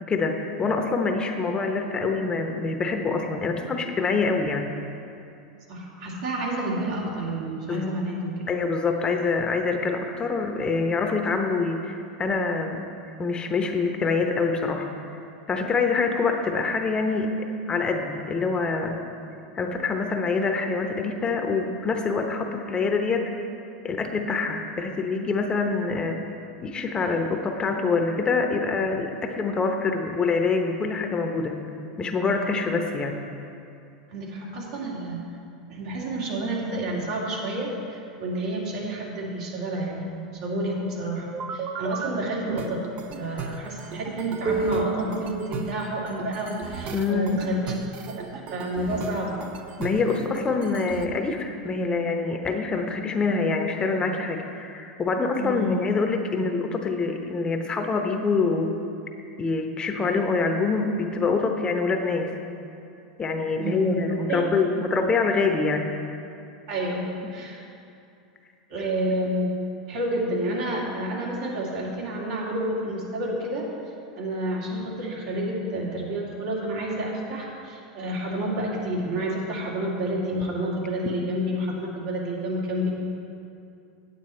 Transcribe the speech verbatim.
كده، وأنا أصلًا ما ليش في موضوع اللَف أوي ما مش باحبه أصلًا، أنا بصراحة مش اجتماعية أوي يعني. صح، حاساها عايزة رجالة أكتر يعني مش عايزة بالض بنات وكده. أيوه بالضبط، عايزة عايزة رجالة أكتر آآ يعرفوا يتعاملوا ي أنا مش ما ليش في الاجتماعيات أوي بصراحة، فعشان كده عايزة حاجة تكون تبقى حاجة يعني على قدّي، اللي هو أبقى فاتحة مثلًا عيادة للحيوانات الأليفة، وفي نفس الوقت حاطة في العيادة ديّة الأكل بتاعها، بحيث اللي ييجي مثلًا آآ يكشف على القطة بتاعته والّا كده، يبقى الأكل متوفر والعلاج وكل حاجة موجودة، مش مجرد كشف بس يعني. عندِك حق، أصلًا ال باحس إن الشغلانة دي ت يعني صعبة شوية، وإن هي مش أي حد بيشتغلها يعني، شابوه ليكم بصراحة. أنا أصلًا باخاف من القطط، فحاسة حتّة إن أنتِ تتعاملي مع قطط دي وتدّي لها حُقن بقى و إمم. وتخربشي فالموضوع صعب. ما هي القطط أصلًا أليفة، ما هي لا يعني أليفة ما تخافيش منها يعني مش هتعمل معاكِ حاجة، وبعدين أصلًا إمم. يعني عايزة أقول لِك إن القطط اللي اللي يعني أصحابها بييجوا يكشفوا عليهم أو يعالجوهم، بتبقى قطط يعني ولاد ناس، يعني اللي هي إمم، متربية متربية متربية على الغالي يعني. أيوه. آمم، حلو جدًا، يعني أنا أنا مثلًا لو سألتيني عن اللي أنا أعمله في المستقبل وكده، أنا عشان خاطر خريجة تربية وطفولة، فأنا عايزة أفتح آآ حضانات بقى كتير، يعني أنا عايزة أفتح حضانات بلدي وحضانات البلد اللي جنبي وحضانات البلد اللي جنب جنبي.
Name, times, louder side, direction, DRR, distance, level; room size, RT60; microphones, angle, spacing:
voice 1, 0.0-4.7 7.7-7.9 8.5-12.8 13.2-15.0 15.5-17.3 17.7-19.0 19.6-23.3 23.8-26.2 26.6-31.6 32.0-33.2 46.9-47.4 49.8-58.7 59.4-62.4 63.2-65.9, left 4 dB, 25° left, 4 dB, 0.8 m, -25 dB
voice 2, 5.7-8.3 34.1-35.2 35.7-42.9 43.2-47.7 48.1-49.4 55.3-55.7 63.6-64.5 66.7-67.6 68.7-69.5 69.9-73.7 74.1-82.9, right 1 dB, 65° right, -4 dB, 2.5 m, -29 dB
sound 1, 41.3-42.1 42.6-51.1, right 4 dB, 45° right, 0.7 m, -34 dB
9.3 x 8.7 x 4.4 m, 2.6 s
hypercardioid pair, 105°, 4 cm